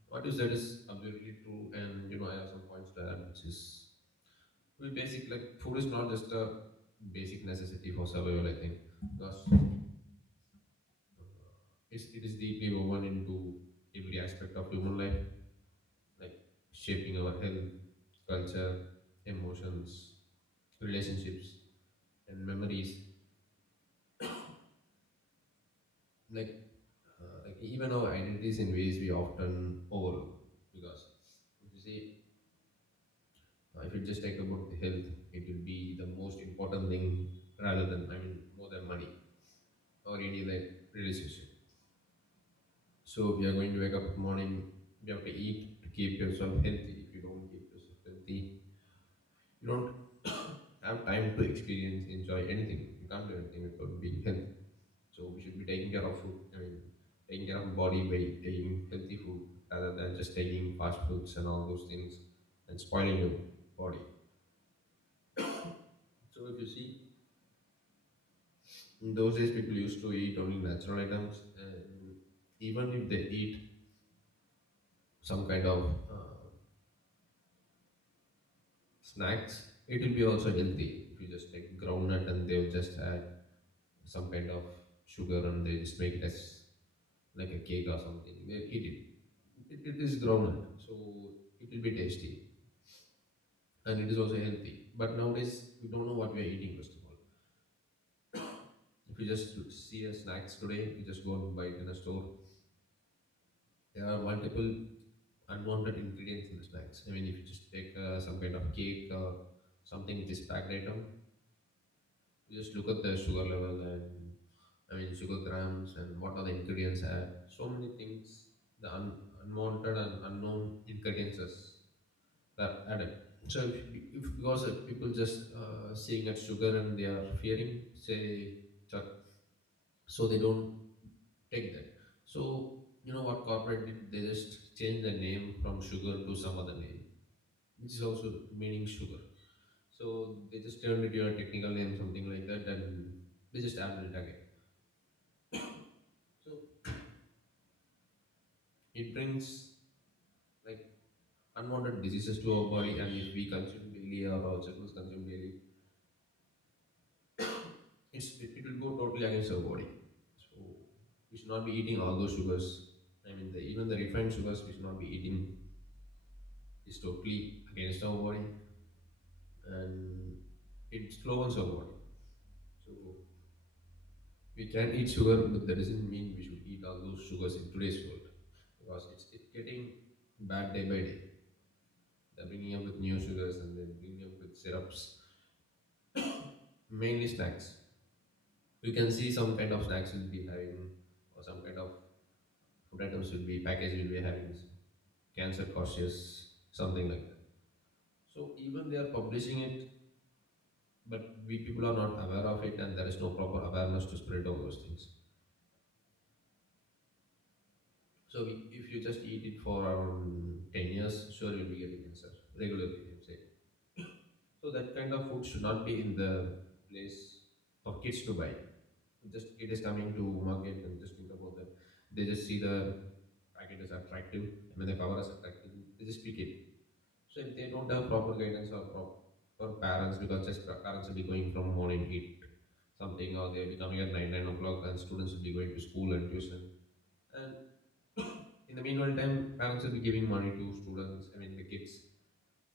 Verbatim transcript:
What you said is absolutely true, and you know I have some points to add, which is well, basic. Like food is not just a basic necessity for survival. I think because it's, it is deeply woven into every aspect of human life, like shaping our health, culture, emotions, relationships, and memories. Like, uh, like even our identities in ways we often overlook. Because if you see, uh, if you just take about the health, it will be the most important thing rather than, I mean, more than money or any like relationship. So we are going to wake up in the morning. You have to eat to keep yourself healthy. If you don't keep yourself healthy, you don't have time to experience, enjoy anything. You can't do anything without being healthy. So we should be taking care of food. I mean, taking care of body by taking healthy food rather than just taking fast foods and all those things and spoiling your body. So if you see, in those days people used to eat only natural items, and even if they eat some kind of uh, snacks, it will be also healthy. If you just take groundnut and they'll just add some kind of sugar and they just make it as like a cake or something. They eat it. It, it is groundnut, so it will be tasty and it is also healthy. But nowadays we don't know what we are eating first of all. If you just see a snacks today, you just go and buy it in a store. There are multiple unwanted ingredients in the snacks. I mean, if you just take uh, some kind of cake or something which is packed item, you just look at the sugar level and I mean sugar grams and what are the ingredients add. So many things, the un- unwanted and unknown ingredients is- that added. So if, if because of people just uh, seeing at sugar and they are fearing, say, chuck, so they don't take that. So you know what corporate did? They just change the name from sugar to some other name, which is also meaning sugar. So they just turned it to a technical name, something like that, and they just added it again. So it brings like unwanted diseases to our body, and if we consume daily or our children consume daily, it's, it, it will go totally against our body. So we should not be eating all those sugars. I mean, the, even the refined sugars we should not be eating is totally against our body, and it slows our body. So we can eat sugar, but that doesn't mean we should eat all those sugars in today's world because it's, it's getting bad day by day. They're bringing up with new sugars and then bringing up with syrups, mainly snacks. You can see some kind of snacks will be having, or some kind of food items will be packaged will be having cancer cautious, something like that. So even they are publishing it, but we people are not aware of it, and there is no proper awareness to spread all those things. So we, if you just eat it for around ten years, sure you'll be getting cancer regularly, they say. So that kind of food should not be in the place of kids to buy. Just it is coming to market and just think about that. They just see the packet as attractive, I mean the cover as attractive, they just pick it. So if they don't have proper guidance or proper parents, because just pa- parents will be going from morning eat something, or they'll be coming at nine nine o'clock, and students will be going to school and tuition. And in the meanwhile time, parents will be giving money to students. I mean the kids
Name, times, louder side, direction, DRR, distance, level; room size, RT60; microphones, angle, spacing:
voice 1, 0.1-3.8 4.8-6.5 7.0-8.7 9.0-9.8 11.9-13.5 13.9-15.2 16.2-16.3 16.7-17.7 18.3-18.7 19.2-20.1 20.8-21.5 22.3-22.9 24.2-24.5 26.3-26.5 27.2-30.3 30.7-31.0 31.7-32.0 33.7-37.2 37.6-39.1 40.0-40.7 40.9-41.4 43.0-44.6 45.0-45.6 45.9-48.4 49.6-50.0 50.2-54.4 55.2-56.9 57.3-59.4 59.7-62.2 62.7-63.4 63.8-64.0 65.4-65.8 66.3-66.9 68.6-72.1 72.6-73.5 75.2-76.5 79.1-79.6 79.9-83.2 84.0-84.6 85.1-86.6 87.3-88.9 89.7-90.6 90.9-91.3 91.6-92.4 92.9-93.0 93.8-97.1 98.3-98.7 99.2-102.2 103.9-104.7 105.5-109.4 109.9-111.1 112.5-114.3 114.9-118.4 118.8-121.7 122.6-123.1 123.4-128.5 128.9-129.0 130.1-130.7 131.5-131.8 132.3-132.6 133.0-134.4 134.8-137.0 137.8-139.2 140.0-143.1 143.5-144.3 145.5-145.8 146.4-147.1 148.9-149.7 150.6-150.8 151.5-155.5 157.4-157.7 158.1-159.9 160.5-160.8 161.3-162.8 163.2-165.4 166.9-168.5 169.6-170.3 170.9-171.9 172.9-173.1 174.6-178.2 178.8-179.0 179.5-179.9 180.4-181.2 182.4-185.1 186.1-186.5 186.9-187.7 188.8-190.9 191.3-191.9 192.9-194.5 195.3-196.4 196.7-197.2 198.3-199.7 201.0-205.1 208.3-213.4 214.0-214.1 214.6-216.5 216.9-217.4 217.8-218.6 219.2-221.7 222.1-222.9 223.5-224.5 224.7-226.5 227.3-229.1 229.6-232.2 233.0-236.7 237.3-237.5 238.2-242.0, left 1 dB, 55° left, 0 dB, 6.6 m, -37 dB
sound 1, 164.7-178.5, equal, 15° right, 3.6 m, -56 dB
25.0 x 11.0 x 2.8 m, 0.76 s
head